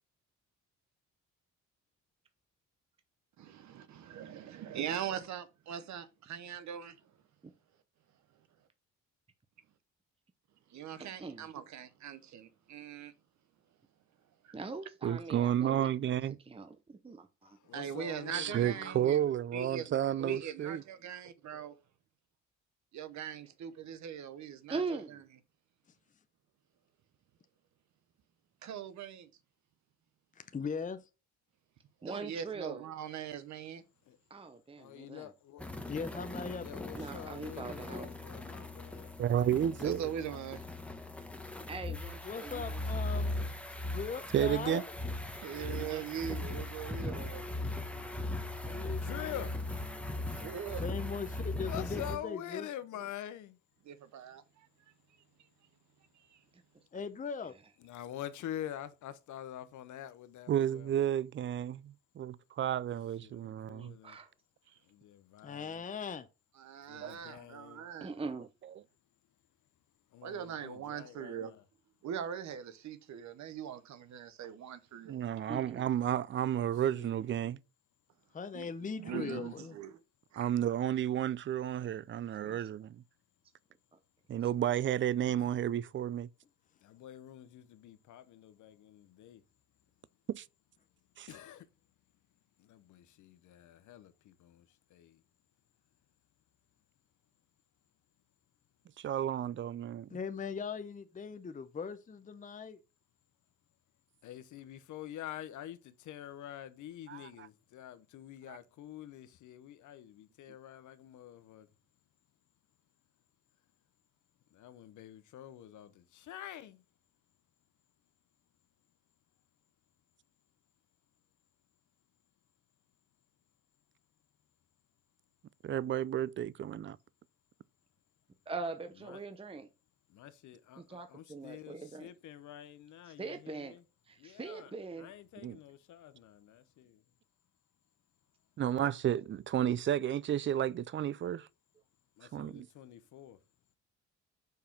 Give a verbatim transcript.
Yeah, what's up? What's up? How y'all doing? You okay? I'm okay. I'm chilling. Mm. Now who's What's on there? going Who on, is gang? Hey, we is not your Shit, gang. We, cool. A we long is time we no is not see. your gang, bro. Your gang stupid as hell. We is not your Mm. gang. Cold Breeze. Yes. No, One yes, no trill. grown ass man. Oh damn, Oh, he you left. know. Yes, I'm not here. No, he bought the house. Oh, you What's up good. with him? Hey, what's up? Um, drip Say it again. God. Drill. Same more shit, just a What's different up day, with Drip. it, man? Different pile. Hey, Drip. Nah, one trill. I, I started off on that with that. What's with, good, uh, gang? What's poppin' with you, man? Ah. Ah, what's your name? One Trill. We already had a C Trill. Now you want to come in here and say One Trill? No, I'm I'm I'm original, gang. Her name Lee Trill. I'm the only one true on here. I'm the original. Ain't nobody had that name on here before me. That boy rooms used to be popping though back in the day. That boy she used to have hella people on stage. What y'all on though, man? Hey man, y'all ain't, they ain't do the verses tonight. Hey, see, before y'all, I, I used to terrorize these niggas till we got cool and shit. We I used to be terrorized like a motherfucker. That when Baby Troll was off the chain. Everybody's birthday coming up. Uh, Baby Troll, where your drink? My shit, I, I'm still sipping right now. Sipping? Yeah, sipping? I ain't taking no shots now. That shit. No, my shit, twenty-second. Ain't your shit like the twenty-first? My shit was the twenty-fourth.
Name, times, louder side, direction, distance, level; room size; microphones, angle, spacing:
voice 1, 3.4-7.1 10.7-13.1 14.4-14.6 17.7-19.3 19.5-19.9 20.2-21.7 22.9-25.2 28.6-29.3 32.0-33.8 39.8-40.6 45.3-47.4 50.4-50.8 53.9-54.7 56.1-56.4 64.7-64.8 66.6-68.2 70.2-71.5 72.0-75.2 78.5-78.7 79.0-80.0 80.3-80.5, right 9 dB, 70° right, 1.0 m, -41 dB
voice 2, 11.0-11.5 14.5-16.1 16.5-17.6 24.7-25.2 32.0-32.8 34.3-35.3 36.9-38.1 41.7-43.5 63.8-64.3 68.0-68.5 75.5-75.8 82.4-82.6 128.5-129.7 130.8-132.1 133.1-133.8 134.1-135.1, right 4 dB, 20° right, 0.8 m, -42 dB
voice 3, 15.0-16.4 18.3-20.8 39.2-40.1 44.3-44.8 60.5-63.9 67.0-67.1 75.1-77.6 80.4-83.0 84.3-86.3 90.3-90.4 91.2-91.3 99.0-100.1 107.1-107.5 108.5-108.6 125.6-127.0 135.4-135.6 138.6-141.5 142.3-142.7, right 10 dB, 40° right, 0.4 m, -32 dB
voice 4, 17.4-19.2 34.1-34.2 34.8-35.7 36.6-39.1 48.9-49.5 51.6-53.6 57.8-61.1 63.2-64.2 64.8-65.9 66.9-67.9 70.1-71.6 76.4-77.1 85.4-85.5 86.8-89.4 91.3-91.7 92.6-95.2 104.2-111.7 114.5-116.8 129.0-129.2 130.1-133.8 134.2-136.6 142.2-143.4, left 11 dB, 75° left, 0.9 m, -47 dB
voice 5, 30.4-31.0 35.9-36.8 42.2-43.3 43.8-44.9 48.6-49.3 50.8-52.7 56.9-57.5 65.4-66.3 78.3-79.7 100.1-102.8, left 5 dB, 25° left, 0.7 m, -39 dB
sound 1, 35.6-52.2, left 2 dB, 5° left, 1.1 m, -39 dB
5.3 x 4.7 x 5.9 m
cardioid pair, 90°, 30 cm